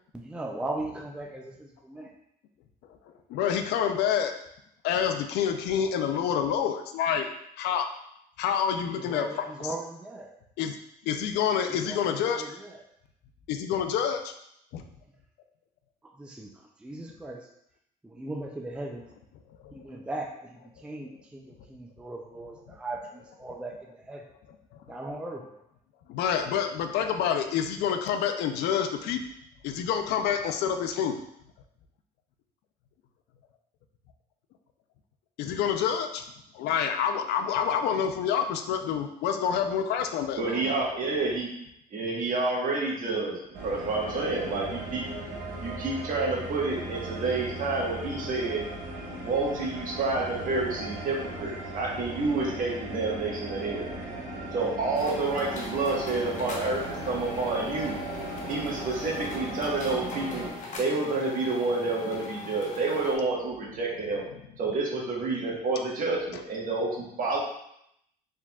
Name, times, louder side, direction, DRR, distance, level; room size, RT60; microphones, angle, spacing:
voice 1, 0.1-2.1 9.0-10.4 11.7-12.9 16.2-17.5 18.0-19.1 19.7-24.3 24.9-25.4, right 2 dB, 5° right, 1 dB, 0.4 m, -38 dB
voice 2, 3.3-4.3 4.8-7.3 7.6-7.9 8.4-9.5 10.6-10.8 11.1-12.4 13.5-14.3 14.7-14.8 19.6-19.7 26.1-29.2 29.6-31.2 35.4-36.2 36.5-40.6 55.0-55.1, left 8 dB, 80° left, 6 dB, 0.5 m, -27 dB
voice 3, 40.4-41.5 41.9-45.0 45.6-48.6 49.2-53.9 54.5-58.0 58.5-60.5 60.8-64.2 64.6-67.4, right 3 dB, 55° right, -3 dB, 1.3 m, -29 dB
sound 1, 43.5-60.5, right 2 dB, 85° right, 1.3 m, -37 dB
sound 2, 54.9-63.2, left 4 dB, 45° left, 1.0 m, -41 dB
4.5 x 3.7 x 2.3 m, 0.76 s
cardioid pair, 110°, 17 cm